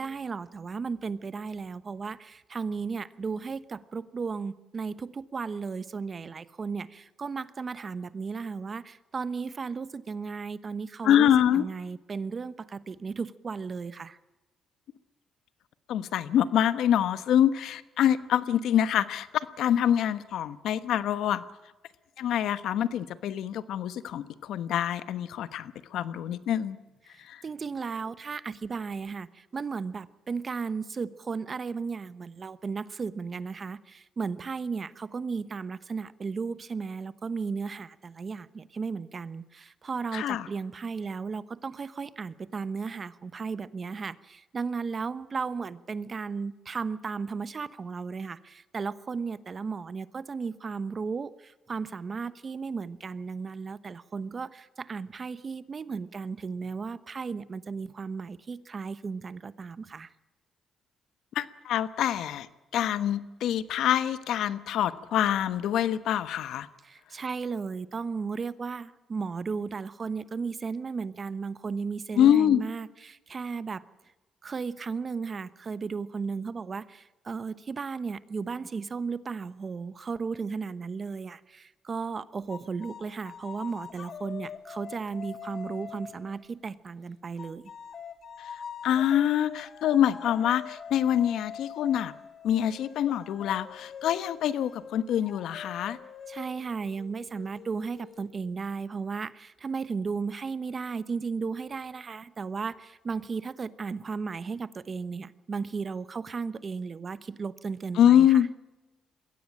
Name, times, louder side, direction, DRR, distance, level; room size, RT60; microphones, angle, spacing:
voice 1, 0.0-14.2 27.1-60.1 66.8-73.8 74.4-87.7 96.3-108.4, right 5 dB, 40° right, 15 dB, 1.0 m, -35 dB
voice 2, 11.0-11.6 15.9-21.4 22.2-26.8 27.2-27.4 40.1-40.5 61.3-62.5 62.7-66.7 72.1-72.6 88.4-88.5 88.8-92.1 92.4-96.0 107.9-108.5, left 10 dB, 80° left, 14 dB, 1.1 m, -25 dB
sound 1, 82.5-86.4 87.4-98.7, left 7 dB, 55° left, 2.3 m, -44 dB
22.0 x 16.5 x 8.7 m, 1.1 s
cardioid pair, 90°, 0 cm